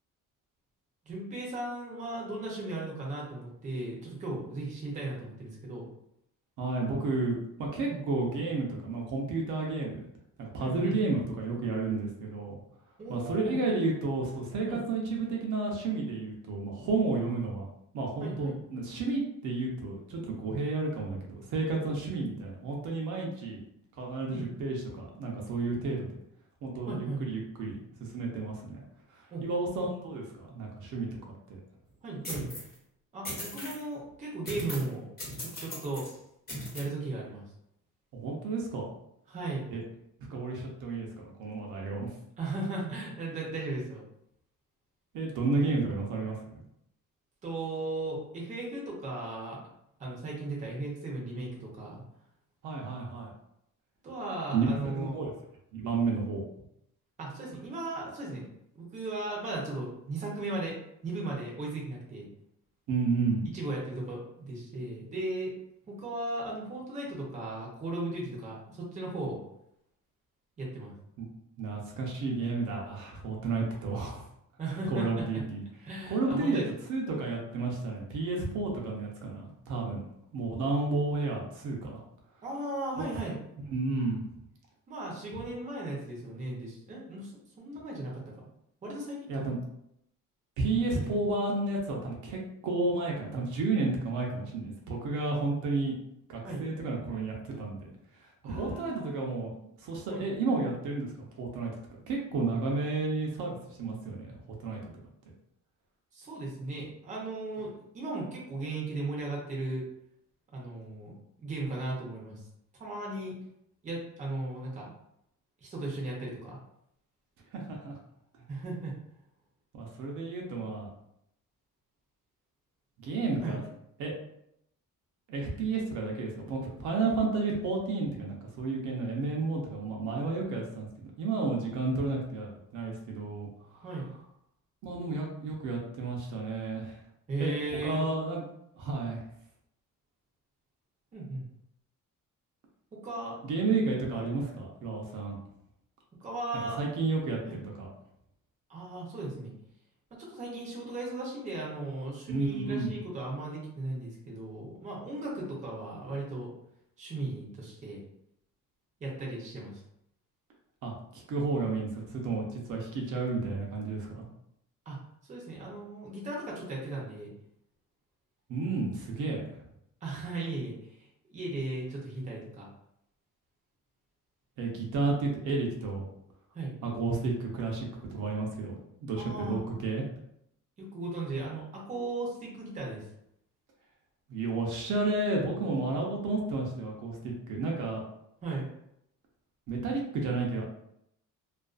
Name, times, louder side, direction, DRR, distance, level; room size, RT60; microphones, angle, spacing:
voice 1, 1.1-5.9 7.9-8.0 10.6-11.0 13.0-13.6 14.7-14.8 18.2-18.5 24.3-24.5 26.9-27.2 29.3-29.4 32.0-32.5 33.1-35.0 35.4-36.1 36.7-37.4 39.3-39.7 42.4-44.0 47.4-49.6 50.0-52.0 54.0-55.1 57.2-58.4 58.7-60.8 61.0-62.3 63.5-65.5 65.9-69.4 70.6-70.9 74.6-75.4 75.8-76.6 82.4-83.4 84.9-87.3 87.6-88.1 88.8-89.4 96.4-96.6 98.4-99.3 100.1-100.3 106.1-109.8 110.5-111.1 111.4-112.4 112.8-113.3 113.8-114.9 115.6-116.6 118.5-118.9 123.4-123.6 133.8-134.1 137.3-138.1 141.1-141.4 143.0-143.4 146.2-146.8 147.4-147.6 148.7-149.5 150.1-156.5 157.0-158.0 159.0-159.8 164.9-165.0 165.3-167.3 170.0-171.1 171.3-172.7 176.5-176.8 179.1-179.7 180.8-183.0 188.4-188.6, right 2 dB, 25° right, -3 dB, 0.6 m, -36 dB
voice 2, 6.6-10.1 10.4-12.6 13.1-17.7 17.9-23.6 24.0-26.1 26.6-28.8 29.1-31.1 31.5-31.6 38.1-38.9 39.7-39.8 40.3-42.1 45.1-46.6 52.6-53.3 54.5-55.3 55.7-56.4 62.9-63.4 71.2-71.3 71.6-74.2 74.9-75.6 76.1-76.6 76.9-80.0 80.3-82.0 83.0-83.1 83.7-84.2 89.3-89.6 90.6-96.0 96.3-97.9 98.4-101.7 102.1-104.3 104.6-104.8 117.5-118.0 119.7-120.9 123.0-123.6 124.0-124.1 125.3-133.5 133.7-133.8 134.8-137.0 137.4-137.5 137.8-138.4 138.7-139.2 143.4-145.4 146.8-147.9 152.3-152.9 160.8-164.3 168.5-169.4 174.6-176.0 176.8-178.7 179.0-180.0 184.3-188.0 189.7-190.7, right 3 dB, 65° right, -1 dB, 0.6 m, -32 dB
sound 1, 32.3-32.7 33.3-33.8 34.5-34.9 35.2-36.1 36.5-36.8, left 1 dB, 30° left, 0.9 m, -38 dB
2.4 x 2.2 x 2.3 m, 0.76 s
cardioid pair, 165°, 32 cm